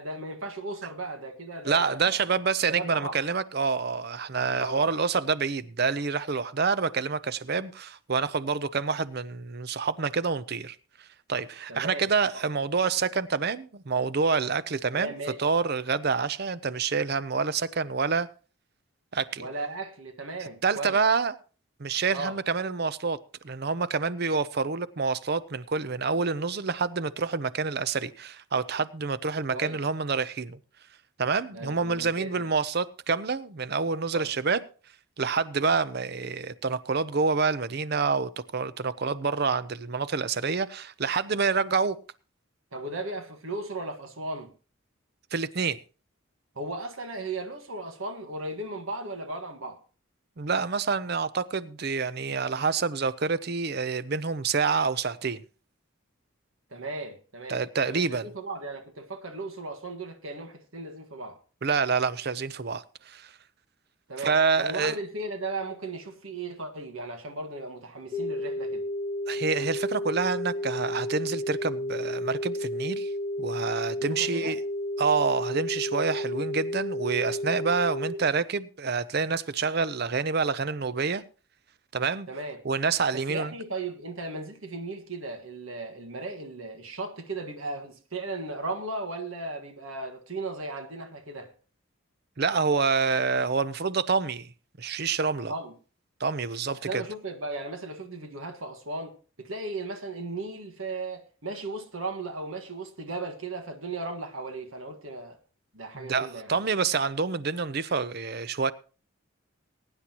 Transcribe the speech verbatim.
ده ما ينفعش اسر بقى ده كده، لا ده ده شباب بس يا نجم، انا شباب بعض. بكلمك اه اه احنا حوار اه الاسر ده بعيد، ده ليه رحله لوحدها، انا بكلمك كشباب، وهناخد برضو كام واحد من من صحابنا كده ونطير. طيب احنا تمام كده موضوع السكن تمام، موضوع الاكل تمام، تمام. فطار غدا عشاء، انت مش شايل هم ولا سكن ولا اكل. ولا اكل، تمام التالتة كويس. بقى، مش شايل هم اه كمان المواصلات، لان هما كمان بيوفروا لك مواصلات من كل من اول النزل لحد ما تروح المكان الاثري، او لحد ما تروح المكان اللي هم كويس. رايحينه. تمام، ده هما ملزمين ممتاز. بالمواصلات كاملة من اول نزل اه الشباب لحد بقى ما- التنقلات جوه بقى المدينة، والتنقلات بره عند المناطق الأثرية لحد ما يرجعوك. طب وده بيبقى في في الاقصر ولا في اسوان؟ في الاتنين. هو اصلا هي الاقصر واسوان قريبين من بعض ولا بعاد عن بعض؟ لا مثلا اعتقد يعني على حسب ذاكرتي آه، بينهم ساعة او ساعتين. تمام ت- تمام، يعني مش لازم تقريبا. في بعض، يعني كنت مفكر الاقصر واسوان دول كانهم حتتين لازم في بعض. لا لا لا، مش لازقين في بعض. ف تمام. طب معبد الفيلة ده بقى ممكن نشوف فيه ايه طيب، يعني عشان برضه نبقى متحمسين للرحله كده. هي هي الفكرة كلها انك ه- هتنزل تركب آه، مركب في النيل نروحوا وهتمشي. فيها. اه هتمشي شوية حلوين جدا، واثناء بقى وانت راكب هتلاقي الناس بتشغل اغاني بقى، الاغاني النوبية. تمام. تمام. والناس على بس يا اليمين. اخي طيب، انت لما نزلت في النيل كده ال- المراء ال- الشط كده بيبقى فعلا رمله ولا بيبقى طينه زي عندنا احنا كده؟ لا هو هو المفروض ده طامي، مش فيش رملة. طبعا. طامي بالظبط اصل انا كده. بشوف بقى- يعني مثلا لو شفت فيديوهات في اسوان بتلاقي مثلا النيل في ماشي وسط رمله او ماشي وسط جبل كده، فالدنيا رمله حواليه، فانا قلت ما- ده حاجه جديده ده يعني. طامي، بس عندهم الدنيا نظيفة آه، شوية.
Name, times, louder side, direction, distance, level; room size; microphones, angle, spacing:
voice 1, 0.0-2.4 2.7-3.2 4.6-4.9 11.7-12.1 12.3-12.4 14.9-15.4 19.4-21.0 22.1-22.3 29.5-29.8 31.5-32.5 34.1-34.3 42.7-44.5 46.5-49.8 56.7-61.4 64.1-68.9 74.0-74.5 82.3-82.6 83.1-91.5 95.5-95.7 96.8-105.4 105.7-106.6, right 2 dB, 75° right, 1.6 m, -36 dB
voice 2, 1.6-10.8 11.3-15.1 15.4-18.3 19.1-19.5 20.6-21.3 21.8-23.2 23.4-30.6 31.2-34.6 35.2-42.0 45.3-45.8 50.4-55.4 57.5-58.3 61.6-63.3 64.2-65.0 69.3-73.1 73.4-74.6 75.0-81.2 81.9-82.3 82.6-83.5 92.4-94.5 94.8-95.5 96.2-97.0 105.9-108.7, right 5 dB, 50° right, 0.6 m, -27 dB
sound 1, 68.1-78.1, left 1 dB, 10° right, 1.9 m, -32 dB
22.0 x 9.8 x 3.0 m
head